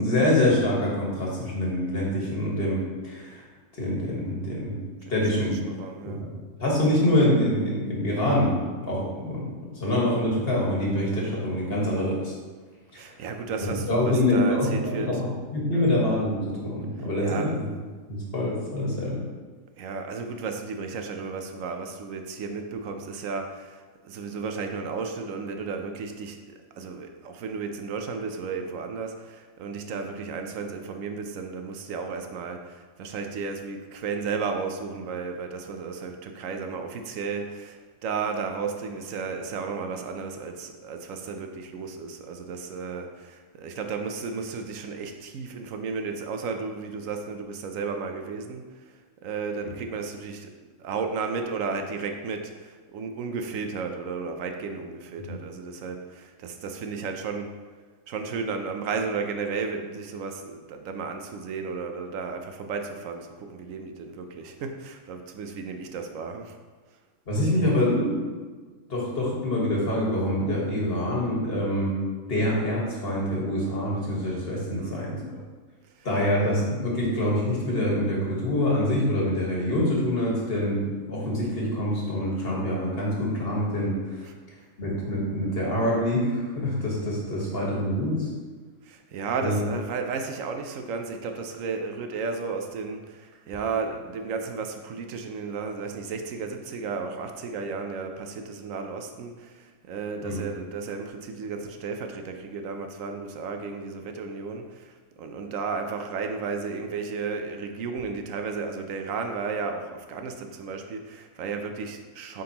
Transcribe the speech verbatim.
Sehr, sehr starker Kontrast zwischen dem ländlichen und dem dem dem dem städtischen. Städtischen Raum, ja. Hast du nicht nur in in in im Iran, auch sondern auch in der Türkei, auch wenn die Berichterstattung 'ne ganz andere ist. Ja gut, das, Ich was glaube, was da erzählt wird viel mit der Wahrheit zu tun. Aber ja. letztendlich ist voll ist alles dasselbe. Ja, also gut, was die Berichterstattung, was du wa was du jetzt hier mitbekommst, ist ja sowieso wahrscheinlich nur 'n Ausschnitt und wenn du da wirklich dich also auch wenn du jetzt in Deutschland bist oder irgendwo anders und dich da wirklich eins zu eins informieren willst, dann dann musst du ja auch erst mal wahrscheinlich dir so die Quellen selber raussuchen, weil weil das, was aus der Türkei, sagen wir mal, offiziell da da rausdringt, ist ja ist ja auch noch mal was anderes als als was da wirklich los ist. Also das, äh ich glaube, da musst du musst du dich schon echt tief informieren, wenn du jetzt außer du, wie du sagst, ne, du bist da selber mal gewesen, äh, dann kriegt man das natürlich hautnah mit oder halt direkt mit, un ungefiltert oder oder weitgehend ungefiltert. Also deshalb, das das finde ich halt schon schon schön am am Reisen oder generell, sich so was da da mal anzusehen oder oder da einfach vorbeizufahren, zu gucken, wie leben die denn wirklich? Oder zumindest, wie nehme ich das wahr? Was ich mich aber doch doch immer wieder frage, warum der Iran, ähm, der Erzfeind der U S A beziehungsweise des Westens Mhm. sein soll. Da ja das wirklich, glaube ich, nichts mit der mit der Kultur an sich oder mit der Religion zu tun hat, denn offensichtlich kommt Donald Trump ja ganz gut klar mit den mit mit mit der Arab League des des des weiteren Bodens. Ja, das, äh, wei weiß ich auch nicht so ganz. Ich glaube, das rä rührt eher so aus den ja, dem Ganzen, was so politisch in den, weiß nicht, sechziger, siebziger, auch achtziger Jahren ja passiert ist im Nahen Osten, äh, dass er Mhm. dass er im Prinzip diese ganzen Stellvertreterkriege damals waren in den U S A gegen die Sowjetunion und und da einfach reihenweise irgendwelche Regierungen, die teilweise also der Iran war ja auch Afghanistan zum Beispiel, war ja wirklich schon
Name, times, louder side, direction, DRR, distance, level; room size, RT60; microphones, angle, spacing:
voice 1, 0.0-3.4 3.7-4.8 5.1-5.5 6.0-6.1 6.6-12.3 12.9-13.1 13.9-15.3 15.5-17.6 18.1-19.2 49.6-49.7 55.2-55.4 67.3-68.3 68.9-72.0 72.3-75.2 76.0-84.3 84.8-88.3 89.4-89.6 100.2-100.4, left 1 dB, 45° left, -4 dB, 1.6 m, -25 dB
voice 2, 5.1-6.2 12.9-15.2 15.7-15.9 17.0-17.6 19.8-48.9 49.2-50.5 50.8-57.6 58.1-66.6 74.8-75.0 76.0-76.2 84.2-84.3 88.8-112.4, right 5 dB, 80° right, 5 dB, 1.0 m, -33 dB
9.0 x 3.9 x 2.9 m, 1.4 s
omnidirectional pair, 1.4 m